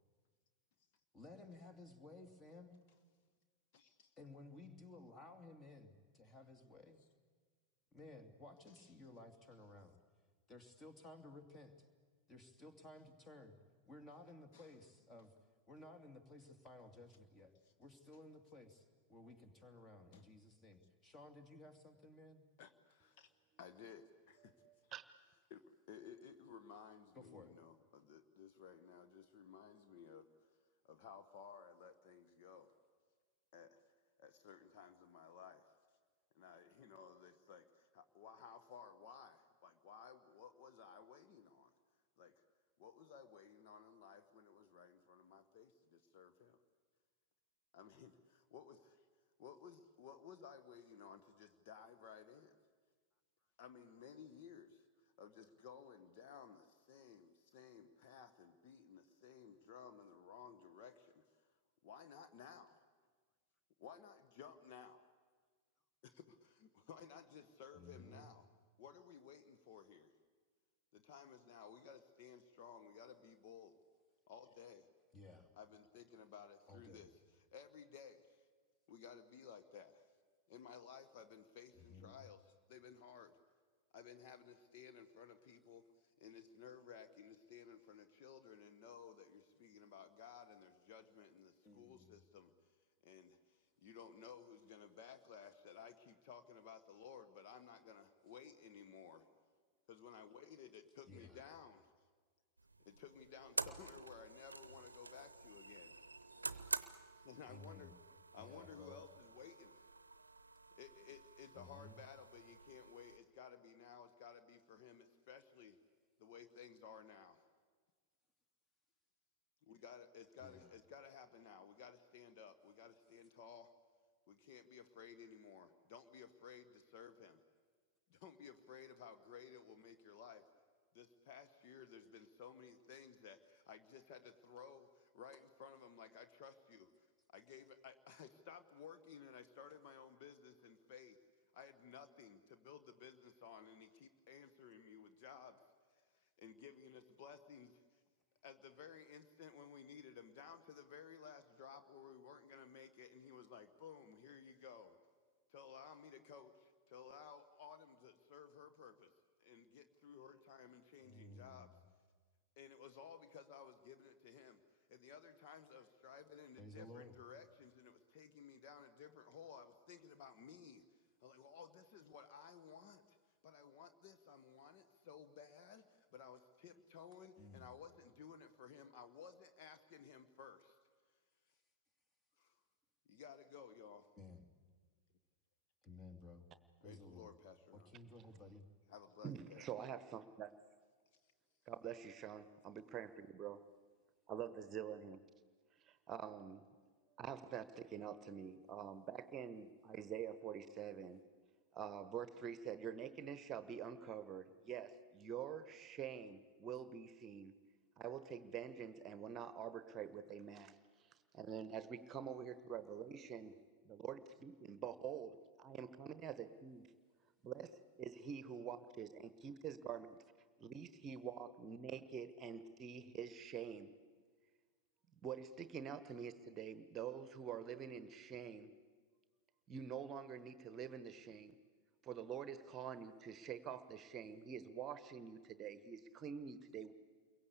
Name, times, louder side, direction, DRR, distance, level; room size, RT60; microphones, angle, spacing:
voice 1, 1.1-2.8 4.2-7.0 7.9-10.0 10.5-11.9 12.3-13.6 13.9-15.3 15.7-17.5 17.8-22.4 27.1-27.5 67.7-68.3 75.1-75.5 76.7-77.1 81.7-82.2 91.6-92.2 101.1-101.4 107.5-108.0 108.4-109.0 111.5-112.0 120.4-120.7 161.0-161.8 166.6-167.1 177.4-177.7 184.2-184.4 185.8-186.5 186.8-187.3 187.7-188.7, left 2 dB, 25° left, 7 dB, 2.7 m, -57 dB
voice 2, 3.7-4.2 8.7-8.9 14.5-14.7 17.6-17.7 20.1-20.3 22.6-23.3 23.6-24.5 25.5-30.3 30.8-32.7 33.5-33.8 34.2-35.7 36.3-41.7 42.2-42.3 42.8-46.6 47.7-49.0 49.4-52.6 53.6-61.5 61.8-62.8 63.8-65.0 66.0-68.5 68.8-70.1 70.9-73.8 74.3-74.9 75.6-77.1 77.5-78.5 78.9-80.1 80.5-83.4 83.9-92.5 93.0-99.3 99.9-101.9 102.8-105.9 107.1-107.9 108.3-109.9 110.7-115.8 116.2-117.4 119.6-123.7 124.3-127.4 128.1-130.5 130.9-137.1 137.3-141.2 141.5-145.6 145.9-148.0 148.4-155.0 155.5-159.1 159.4-161.8 162.6-173.2 173.4-180.8 182.4-182.6 183.1-184.1 186.8-187.9 188.9-189.7 191.2-191.3, left 7 dB, 50° left, 9 dB, 1.1 m, -57 dB
voice 3, 24.6-25.1 189.2-190.5 191.7-193.6 194.3-195.2 195.8-196.6 197.2-201.2 201.7-207.5 208.0-211.1 211.3-213.6 213.8-216.9 217.4-220.2 220.6-223.9 225.2-228.7 229.7-231.6 232.0-236.9, right 8 dB, 30° right, 13 dB, 1.1 m, -47 dB
sound 1, 102.6-113.2, right 3 dB, 80° right, 0.7 m, -49 dB
29.0 x 22.5 x 8.4 m, 1.5 s
figure-of-eight pair, 90°, 0 cm